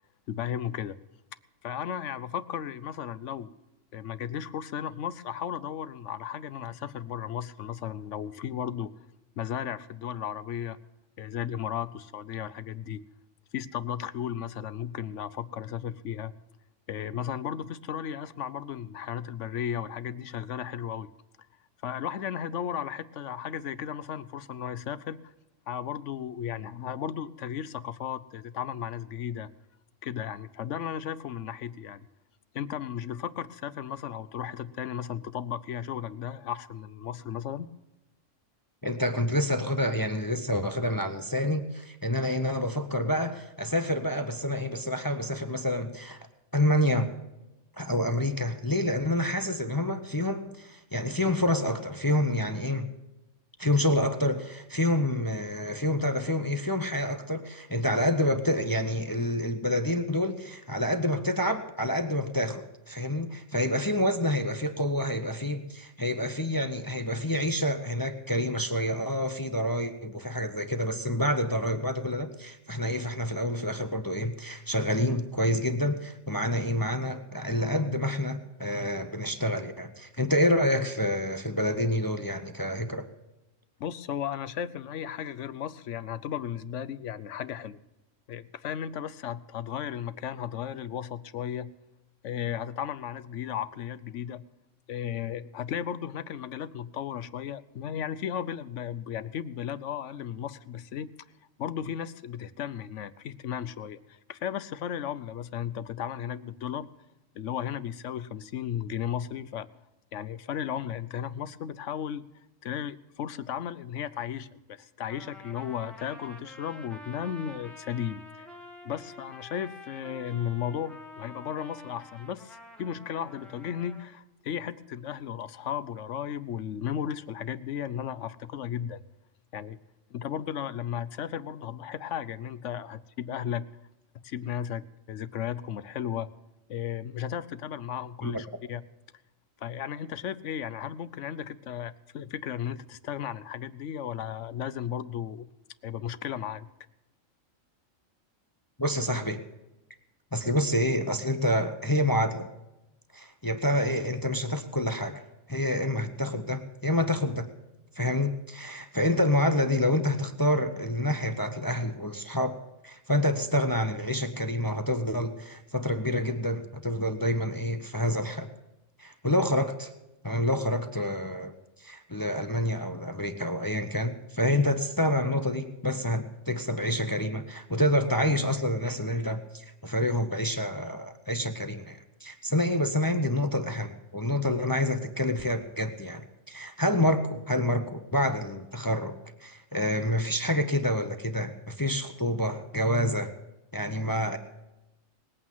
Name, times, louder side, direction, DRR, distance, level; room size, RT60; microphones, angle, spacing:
voice 1, 0.3-1.0 1.6-3.5 3.9-8.9 9.4-10.8 11.2-13.0 13.5-16.3 16.9-21.1 21.8-25.3 25.7-29.5 30.0-32.1 32.5-37.7 83.8-87.8 88.3-91.7 92.2-94.4 94.9-101.1 101.6-106.9 107.4-109.7 110.1-112.2 112.6-118.2 118.8-129.0 129.5-129.8 130.1-133.7 134.2-136.3 136.7-138.8 139.6-145.5 145.8-146.7, left 9 dB, 70° left, 15 dB, 1.0 m, -35 dB
voice 2, 38.8-46.2 46.5-47.1 47.8-52.9 53.6-83.1 138.2-138.4 148.8-149.4 150.3-152.5 153.1-155.2 155.5-157.5 158.0-162.6 162.8-168.5 169.0-169.9 170.2-171.5 171.8-189.1 189.4-193.3 193.7-194.4, left 1 dB, 20° left, 8 dB, 0.8 m, -28 dB
Trumpet, 115.1-124.1, left 2 dB, ahead, 1.8 m, -48 dB
20.0 x 8.7 x 7.3 m, 0.96 s
omnidirectional pair, 1.3 m